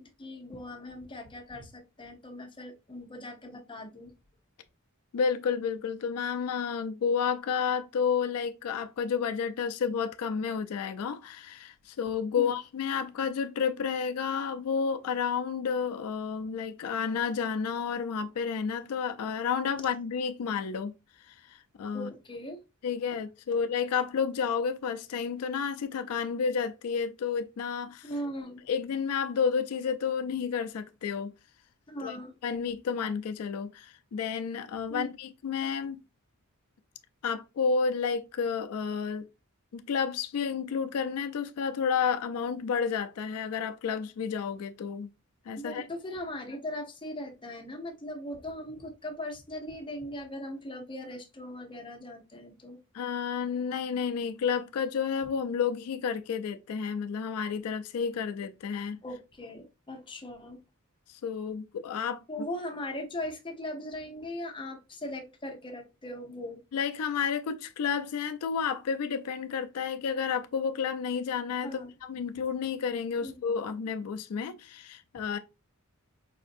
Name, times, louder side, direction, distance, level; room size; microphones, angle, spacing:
voice 1, 0.0-4.1 12.3-12.6 19.8-19.9 21.9-22.6 23.1-23.2 28.0-28.6 31.9-32.3 34.9-35.1 45.6-52.8 59.0-60.6 62.3-66.6 71.6-71.9 73.2-73.4, left 1 dB, 25° left, 0.7 m, -39 dB
voice 2, 5.1-20.9 21.3-22.1 22.8-28.1 28.7-31.3 32.0-36.0 37.2-39.3 39.7-45.1 45.5-45.8 52.9-59.0 61.1-62.2 66.7-75.4, left 6 dB, 80° left, 0.4 m, -31 dB
4.8 x 2.5 x 2.5 m
head